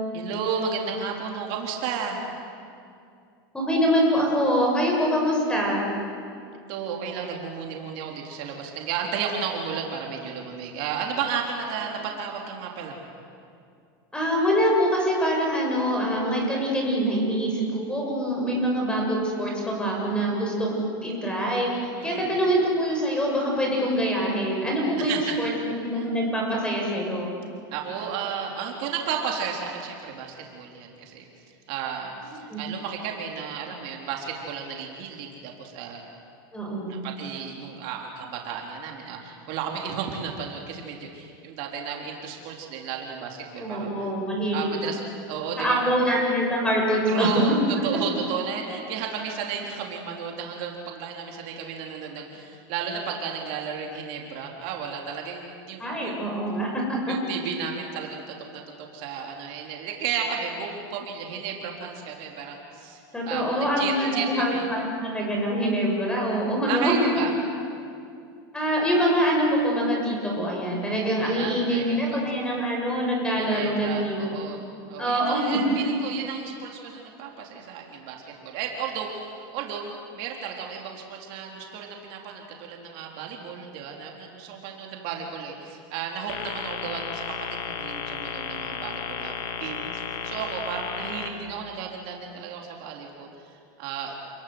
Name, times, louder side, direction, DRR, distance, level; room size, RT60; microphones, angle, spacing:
voice 1, 0.1-2.2 6.7-13.0 18.5-18.7 22.0-22.3 25.0-25.5 25.9-26.1 27.7-31.3 31.7-36.0 36.9-44.1 44.5-45.8 47.1-47.5 47.8-56.2 57.1-58.2 58.5-58.6 58.9-64.6 66.7-67.3 71.2-72.2 73.4-74.6 74.9-94.1, right 7 dB, 60° right, 0 dB, 3.9 m, -33 dB
voice 2, 3.5-5.9 14.1-20.7 21.0-25.5 25.8-27.3 32.2-32.6 36.5-37.0 43.6-44.8 45.6-47.3 55.8-57.1 63.1-66.9 68.5-74.3 75.0-75.7, equal, 10° left, -1 dB, 7.2 m, -25 dB
sound 1, 86.3-91.3, left 8 dB, 60° left, 2.6 m, -33 dB
29.0 x 22.0 x 8.1 m, 2.4 s
supercardioid pair, 130°, 12 cm